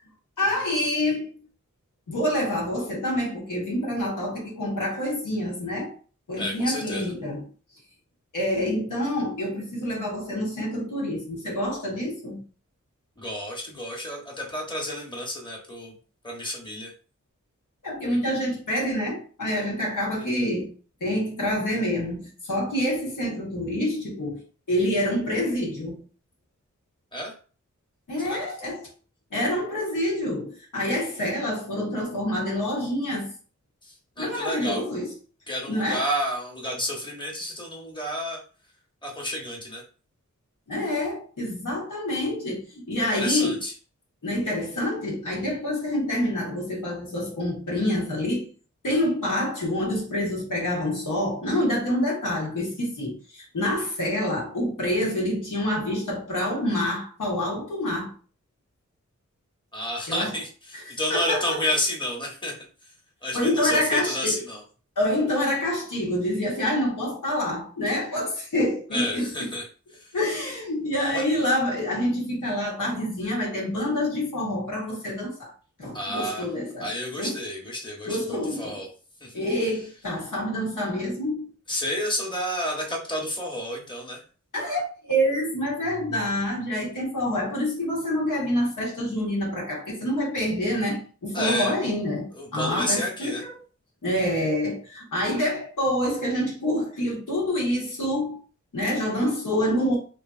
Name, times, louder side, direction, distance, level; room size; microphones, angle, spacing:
voice 1, 0.4-1.4 2.1-5.9 6.3-7.4 8.3-12.4 17.8-20.7 21.0-24.4 24.7-26.0 28.1-28.9 29.3-33.3 34.2-35.1 35.7-36.1 40.7-43.6 44.2-48.5 48.8-58.1 60.1-60.3 60.9-61.6 63.3-64.4 65.0-69.5 70.1-75.5 75.8-76.9 77.2-77.4 78.1-78.8 79.3-81.5 84.5-93.5 94.0-98.4 98.7-100.0, left 1 dB, 80° left, 1.2 m, -27 dB
voice 2, 6.4-7.1 13.2-15.9 16.2-16.9 20.3-20.5 27.1-27.3 28.3-28.4 33.8-34.8 35.5-38.4 39.0-39.8 43.1-43.7 59.7-62.5 63.2-64.6 68.9-69.6 70.0-70.1 71.1-71.2 75.9-76.5 76.8-78.9 79.2-79.4 81.7-84.2 91.3-91.7 92.3-93.4, left 1 dB, 15° left, 1.0 m, -30 dB
3.2 x 2.5 x 2.5 m
wide cardioid pair, 60°, 31 cm